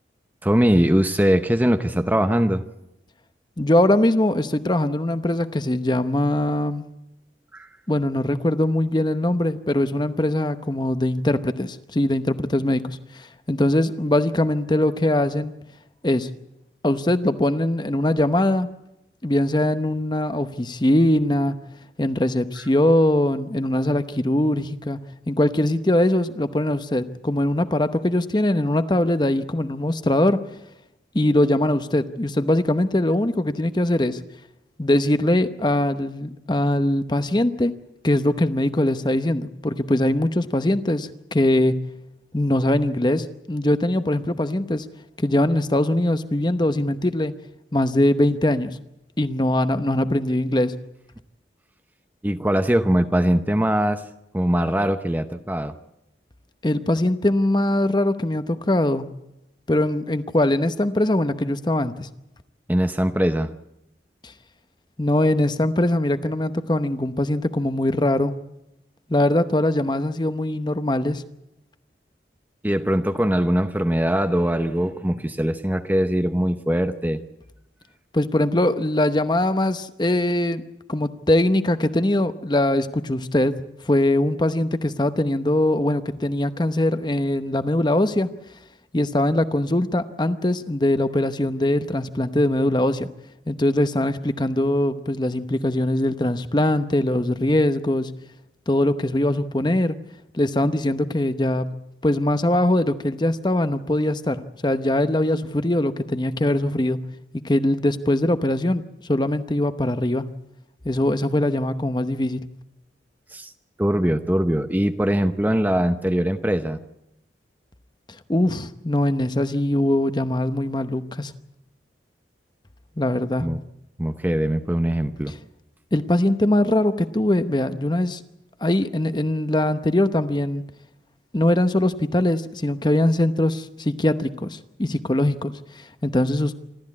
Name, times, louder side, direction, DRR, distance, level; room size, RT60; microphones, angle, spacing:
voice 1, 0.4-2.6 7.5-7.7 52.2-54.0 54.3-55.7 62.7-63.5 72.6-77.2 113.3-113.5 113.8-116.8 123.4-123.6 124.0-125.3, equal, 10° right, 9 dB, 0.7 m, -21 dB
voice 2, 3.6-6.8 7.9-15.5 16.0-16.3 16.8-18.7 19.2-21.6 22.0-25.0 25.3-30.4 31.1-34.2 34.8-37.7 38.0-41.8 42.3-44.8 45.2-47.3 47.7-48.8 49.2-50.7 56.6-59.1 59.7-62.1 64.2-64.3 65.0-68.3 69.1-71.2 78.1-80.6 80.9-83.5 83.8-88.3 88.9-93.1 93.5-98.1 98.7-100.0 100.3-101.7 102.0-107.0 107.4-108.8 109.1-110.2 110.8-112.4 118.3-121.3 123.0-123.5 125.3-125.4 125.9-128.2 128.6-130.6 131.3-136.6, left 1 dB, 25° left, 11 dB, 0.9 m, -21 dB
27.0 x 13.0 x 8.5 m, 0.87 s
head